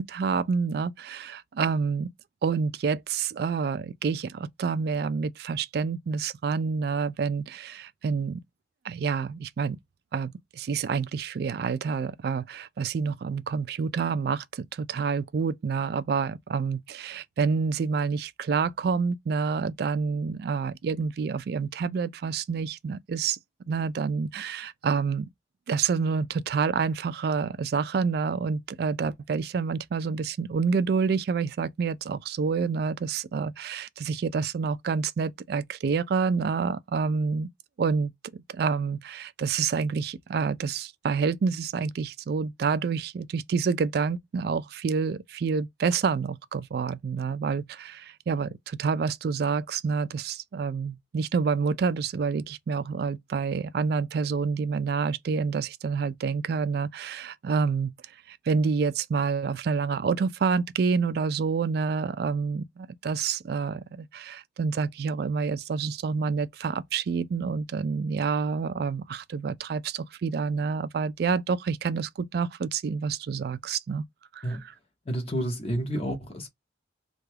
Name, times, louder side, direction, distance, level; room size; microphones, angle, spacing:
voice 1, 0.0-2.1 2.4-8.4 8.8-9.8 10.1-23.4 23.7-25.3 25.7-37.5 37.8-38.1 38.5-57.9 58.3-74.0 74.3-74.6, right 5 dB, 55° right, 0.3 m, -28 dB
voice 2, 75.1-76.5, right 1 dB, 30° left, 0.7 m, -30 dB
3.3 x 2.3 x 3.2 m
head